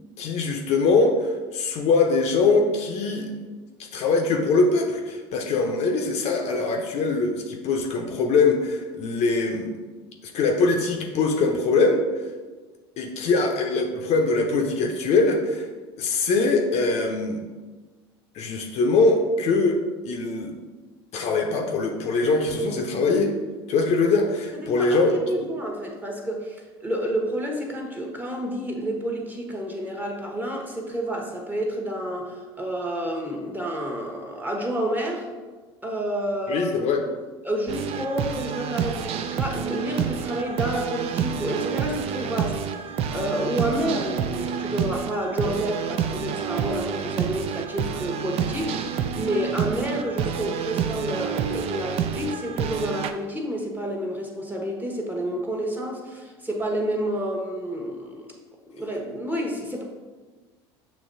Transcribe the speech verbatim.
qui justement soient des gens qui, qui travaillent que pour le peuple. Parce qu'à mon avis, c'est ça, à l'heure actuelle, ce qui pose comme problème, les, ce que la politique pose comme problème, et qui a le problème de la politique actuelle, c'est euh, justement qu'ils ne travaillent pas pour, le, pour les gens qui sont censés travailler. Tu vois ce que je veux dire? Pour les gens... En fait, parce que le, le problème, c'est quand, tu, quand on dit les politiques en général parlant, c'est très vaste. Ça peut être dans, euh, dans adjoint au maire, euh, oui, c'est vrai. Jusqu'au président de la République, c'est-à-dire qu'il travaille dans la politique, et cetera. C'est très vaste. Euh, ou un maire, tu ne donneras pas adjoint au maire parce que tu vas avoir des administratifs politiques, mais un maire, jusqu'au président de la, de la République, c'est toujours dans la politique, mais ce n'est pas les mêmes responsabilités, ce n'est pas les mêmes connaissances. C'est pas les mêmes. Euh, oui, c'est pas.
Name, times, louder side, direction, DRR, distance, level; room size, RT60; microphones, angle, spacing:
voice 1, 0.2-3.3 3.9-9.7 10.3-12.0 13.0-15.7 16.0-17.4 18.4-19.8 20.0-20.5 21.1-23.3 23.7-25.2 36.5-37.0, left 3 dB, 50° left, 3 dB, 0.6 m, -22 dB
voice 2, 24.5-25.0 25.2-35.3 35.8-36.8 37.4-58.3 58.8-59.8, equal, 10° right, 0 dB, 1.0 m, -29 dB
Epic intro guitar -, 37.7-53.1, right 8 dB, 50° right, 0.4 m, -28 dB
7.0 x 2.9 x 2.6 m, 1.3 s
hypercardioid pair, 80°, 14 cm